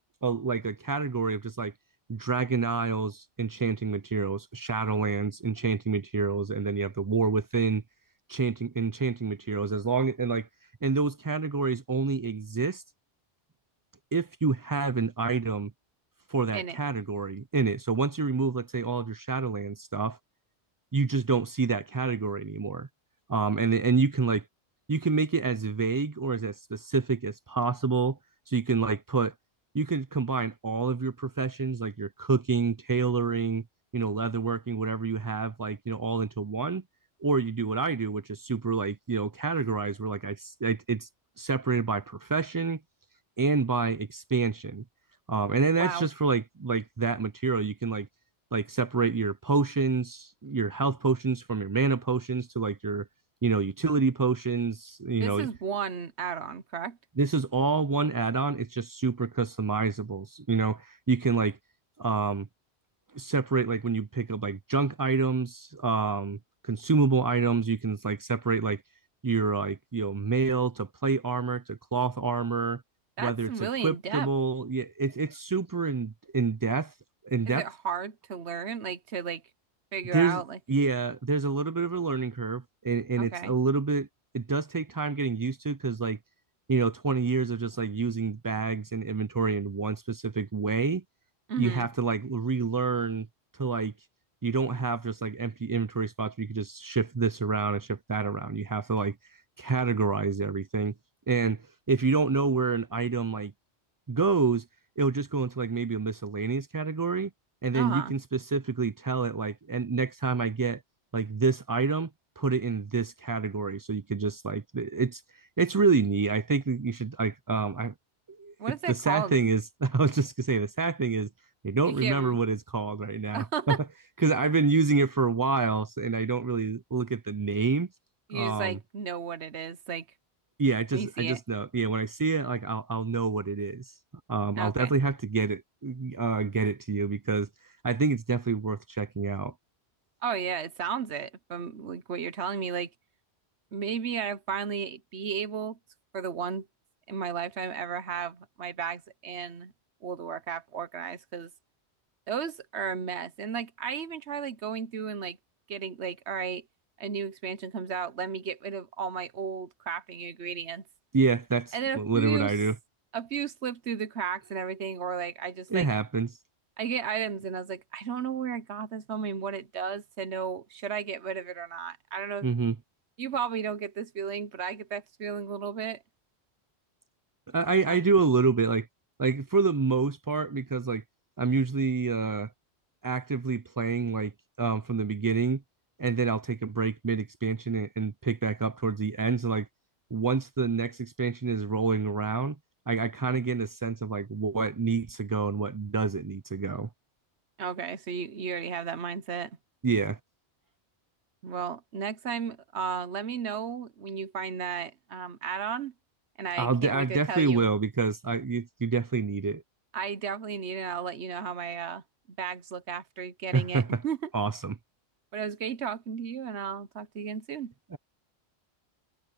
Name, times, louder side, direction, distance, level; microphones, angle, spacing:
voice 1, 0.2-1.7 2.1-7.8 8.3-10.5 10.8-12.8 14.1-15.7 16.3-20.2 20.9-22.9 23.3-24.4 24.9-28.2 28.5-29.3 29.7-33.6 33.9-36.8 37.2-41.1 41.4-42.8 43.4-44.8 45.3-48.1 48.5-53.0 53.4-55.5 57.2-61.6 62.0-62.5 63.1-66.4 66.6-68.8 69.2-72.8 73.2-76.9 77.2-77.7 80.1-80.4 80.7-84.1 84.3-86.2 86.7-91.0 91.6-93.3 93.6-93.9 94.4-99.1 99.6-100.9 101.3-101.6 101.9-103.5 104.1-104.6 105.0-107.3 107.6-110.8 111.1-112.1 112.4-115.2 115.6-117.9 118.4-118.5 118.9-121.3 121.6-123.8 124.2-127.9 128.3-128.8 130.6-133.9 134.3-137.5 137.8-139.5 161.1-162.7 165.7-166.3 172.4-172.7 177.5-178.9 179.2-181.0 181.4-182.5 183.0-184.3 184.6-185.6 186.0-189.7 190.1-192.6 192.9-196.9 199.8-200.2 206.6-209.6 213.5-214.0 214.3-214.7 217.9-218.0, right 4 dB, 35° right, 0.3 m, -27 dB
voice 2, 45.6-46.1 55.2-57.0 73.2-74.3 77.5-79.4 79.9-80.6 83.2-83.5 91.5-91.9 107.7-108.1 118.6-119.4 121.9-122.4 123.3-123.8 128.3-130.0 130.9-131.4 134.6-134.9 140.2-142.9 143.7-145.8 146.1-146.7 147.1-149.7 150.0-151.5 152.3-155.4 155.7-156.6 157.0-160.8 161.7-162.5 163.1-165.9 166.8-172.5 173.2-176.0 177.9-178.0 197.6-199.5 201.4-205.9 206.4-207.7 209.9-212.0 212.3-214.2 215.3-217.7, right 7 dB, 80° right, 1.2 m, -34 dB
omnidirectional pair, 1.1 m